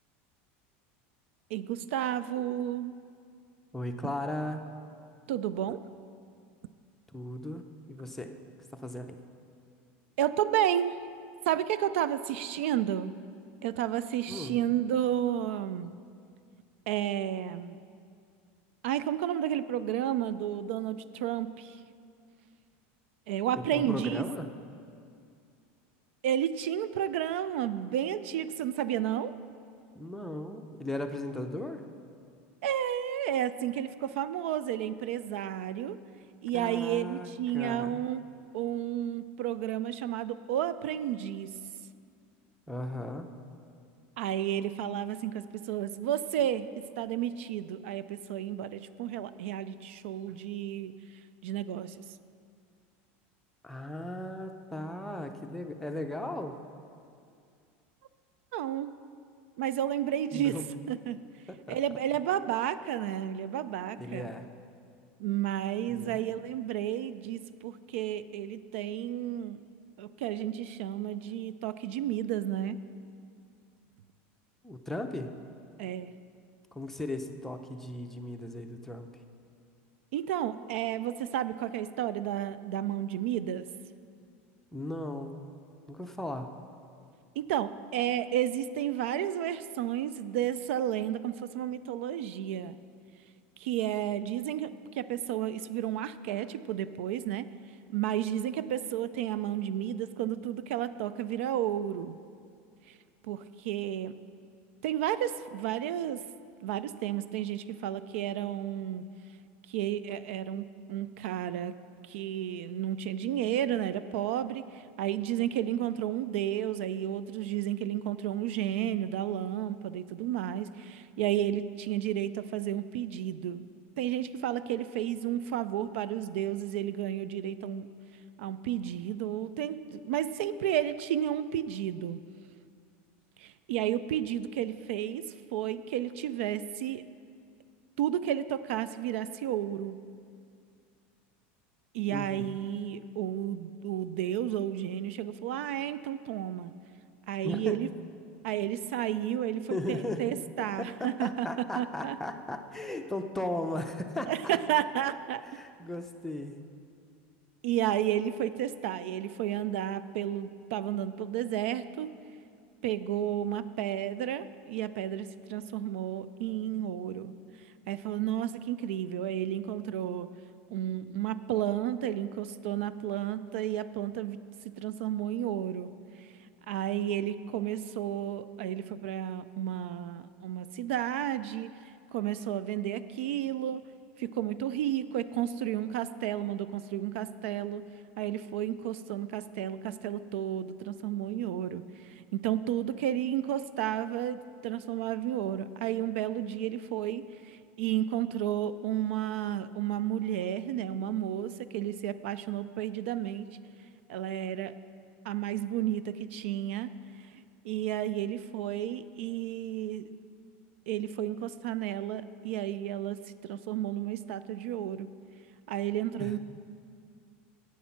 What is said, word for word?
Ei, Gustavo, Oi, Clara. tudo bom? Tudo? E você? O que você está fazendo aí? Eu tô bem. Sabe o que é que eu tava assistindo? Eu tava Hum, assistindo. é, Ai, como que é o nome daquele programa do Donald Trump? É, O ele tem um Aprendiz. programa? Ele tinha um programa bem antigo, você não sabia, não? Não. Ele era apresentador? É, é assim que ele ficou famoso. Ele é empresário. E aí ele Caraca. tinha um, um programa chamado O Aprendiz. Aham. Aí ele falava assim com as pessoas: Você está demitido. Aí a pessoa ia embora, é tipo um rela- reality show de, de negócios. Ah, tá. Que legal. É legal? Não, mas eu lembrei disso. Não. Ele é, ele é babaca, né? Ele é Ele babaca. é. Ele Mas aí eu é. lembrei disso porque ele tem o que a gente chama de toque de Midas, né? O Trump? É. Como que seria esse toque de, de Midas aí do Trump? Então, é, você sabe qual que é a história da, da mão de Midas? Não. Nunca ouvi falar. Então, é, existem várias versões dessa lenda, como se fosse uma mitologia, que é, dizem que que a pessoa, isso virou um arquétipo depois, né? Mas dizem que a pessoa tem a mão de Midas quando tudo que ela toca vira ouro. Porque tem várias, várias, vários temas. Tem gente que fala que era um, que era um, um cara que não tinha dinheiro, né? Era pobre. Aí dizem que ele encontrou um deus, aí outros dizem que ele encontrou um gênio da lâmpada e tudo mais. E aí ele tinha direito a fazer um pedido. Tem gente que fala que ele fez um favor para os deuses e ele ganhou direito a um, a um pedido. Tem, mas sempre ele tinha um pedido. E aí o pedido que ele fez foi que ele tivesse tudo que ele tocasse virasse ouro. E Uhum. aí o, o Deus ou o gênio chegou e falou: Ah, é, então toma. Aí ele, aí ele saiu, ele foi te- testar. Então toma. Gostei. E aí ele foi testar. E ele foi andar pelo. Tava andando pelo deserto, pegou uma pedra e a pedra se transformou em ouro. Aí falou: Nossa, que incrível. Aí ele encontrou um- uma planta, ele encostou na planta e a planta vi- se transformou em ouro. Aí ele começou, aí ele foi para uma, uma cidade, começou a vender aquilo, ficou muito rico, aí construiu um castelo, mandou construir um castelo, aí ele foi, encostou no castelo, o castelo todo transformou em ouro. Então tudo que ele encostava transformava em ouro. Aí um belo dia ele foi e encontrou uma, uma mulher, né, uma moça que ele se apaixonou perdidamente. Ela era a mais bonita que tinha. E aí ele foi e ele foi encostar nela e aí ela se transformou numa estátua de ouro. Aí ele entrou em,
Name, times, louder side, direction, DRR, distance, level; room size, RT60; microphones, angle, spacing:
voice 1, 1.5-3.0 5.3-5.8 10.2-11.0 11.4-13.1 13.6-15.9 16.9-17.8 18.8-21.8 23.3-24.3 26.2-29.3 32.6-36.0 36.4-38.2 38.5-41.5 44.2-50.9 51.4-52.0 58.5-58.9 59.6-60.6 60.9-61.2 61.7-64.3 65.2-69.6 70.0-72.8 75.8-76.1 80.1-83.7 87.4-92.8 93.6-97.5 97.9-102.2 102.9-103.0 103.2-104.2 104.8-106.2 106.6-109.0 109.7-111.7 112.1-123.7 124.0-127.9 128.4-132.2 133.4-137.0 138.0-140.0 141.9-146.7 147.3-147.9 148.4-151.5 151.8-152.2 154.3-155.4 157.6-162.1 162.8-167.3 167.9-170.3 170.7-174.4 174.8-175.9 176.2-176.3 176.7-181.7 182.1-183.8 184.2-187.8 188.2-203.5 204.1-204.7 205.2-206.9 207.6-210.1 210.9-215.1 215.7-216.4, right 11 dB, 80° right, 15 dB, 0.4 m, -32 dB
voice 2, 3.7-4.7 7.1-8.3 8.7-9.2 14.3-14.6 23.6-24.5 29.9-31.8 36.5-37.3 37.5-38.0 42.7-43.3 53.6-56.6 60.3-60.6 61.5-61.8 64.0-64.5 65.9-66.2 74.6-75.3 76.7-79.1 84.7-85.3 85.9-86.5 142.1-142.5 147.4-147.8 149.7-150.2 150.6-154.3 155.6-156.6 216.2-216.3, left 1 dB, 5° left, 5 dB, 0.6 m, -37 dB
9.6 x 8.4 x 5.8 m, 2.3 s
supercardioid pair, 140°, 7 cm